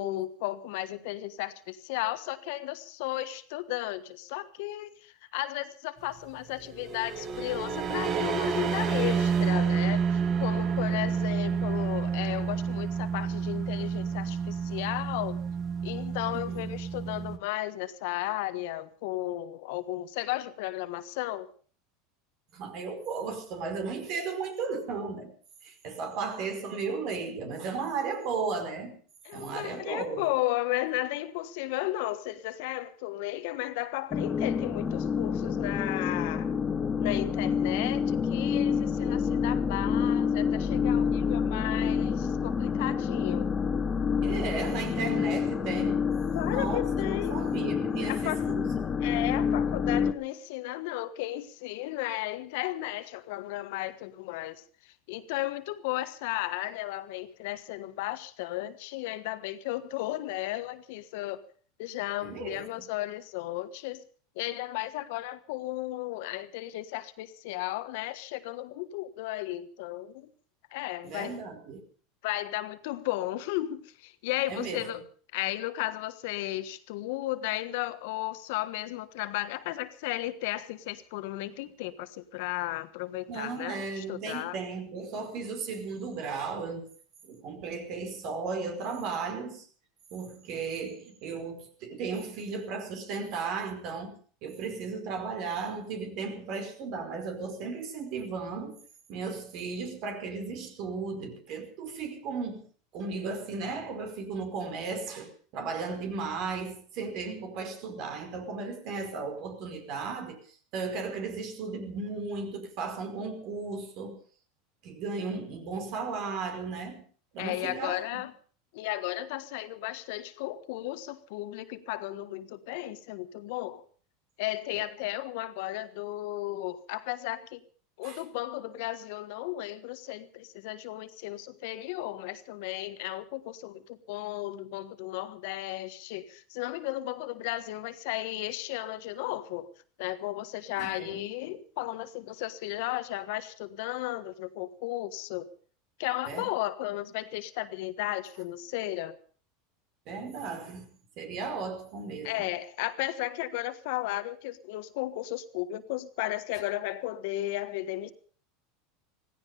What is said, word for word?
um pouco mais inteligência artificial, só que ainda sou estudante. Só que às vezes eu faço umas atividades freelancer para renda extra, né? Como, por exemplo, é, eu gosto muito dessa parte de inteligência artificial, então eu venho estudando mais nessa área com algum. Você gosta de programação? Ah, eu gosto, mas eu não entendo muito não, né? Essa parte eu sou meio leiga, mas é uma área boa, né? É uma área É boa. boa, mas nada é impossível, não. Você diz assim, ah, é muito leiga, mas dá para aprender. Tem muitos cursos na, na internet que eles ensinam assim da base até chegar ao nível mais complicadinho. É, na internet tem. Claro que Nossa, eu não tem. sabia que tinha A esses fa- cursos. É, a faculdade não ensina, não. Quem ensina é a internet, a programar e tudo mais. Então é muito boa essa área, ela vem crescendo bastante, ainda bem que eu tô nela, que isso já É amplia meus mesmo. horizontes. E ainda mais agora com a inteligência artificial, né, chegando com tudo aí. Então, é, vai, Verdade. vai dar muito bom. E aí, É você, mesmo. no- aí no caso, você estuda ainda ou só mesmo trabalha? Apesar que C L T, assim, seis por um, nem tem tempo, assim, para aproveitar, Não, né? é, não tem Estudar. tempo. Eu só fiz o segundo grau, eu completei só e eu trabalho, porque eu te- tenho filho para sustentar, então eu preciso trabalhar, não tive tempo para estudar, mas eu estou sempre incentivando meus filhos para que eles estudem, porque tu fique com, comigo assim, né? Como eu fico no comércio, trabalhando demais, sem tempo para estudar. Então, como eles têm essa oportunidade, então eu quero que eles estudem muito, que façam concurso, que ganhem um, um bom salário, né? Para não É, e ficar. agora, e agora tá saindo bastante concurso público e pagando muito bem, isso é muito bom. É, tem até um agora do. Apesar que o do Banco do Brasil eu não lembro se ele precisa de um ensino superior, mas também é um concurso muito bom, do Banco do Nordeste. Se não me engano, o Banco do Brasil vai sair este ano de novo. Né? É bom você já ir falando assim com seus filhos, ó, já vai estudando para o concurso, que é uma É boa, pelo menos vai ter estabilidade financeira. verdade. Seria ótimo mesmo. É, apesar que agora falaram que nos concursos públicos parece que agora vai poder haver demissão.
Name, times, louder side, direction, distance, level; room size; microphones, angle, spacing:
voice 1, 0.0-15.4 15.8-21.5 29.2-36.5 37.0-43.5 46.3-47.4 48.0-48.5 49.0-54.6 55.1-61.4 61.8-64.0 64.3-70.3 70.7-71.4 72.2-75.0 75.3-84.6 117.4-118.3 118.7-123.8 124.4-127.6 128.0-139.7 140.0-145.5 146.0-149.2 152.2-158.1, left 16 dB, 70° left, 1.3 m, -34 dB
sound 1, 6.7-17.4, right 6 dB, 40° right, 1.8 m, -29 dB
voice 2, 22.5-25.3 25.6-29.0 29.3-30.3 44.2-46.0 46.5-48.8 62.2-62.6 71.0-71.8 74.5-74.9 83.3-86.9 87.2-89.6 90.1-98.8 99.1-102.7 102.9-110.4 110.7-114.2 114.8-117.0 117.3-118.2 124.7-124.8 128.0-128.2 140.8-141.1 146.3-146.5 150.1-152.5, right 4 dB, 55° right, 5.0 m, -35 dB
sound 2, 34.1-50.1, left 6 dB, 25° left, 1.8 m, -28 dB
17.0 x 15.5 x 5.5 m
hypercardioid pair, 100°, 0 cm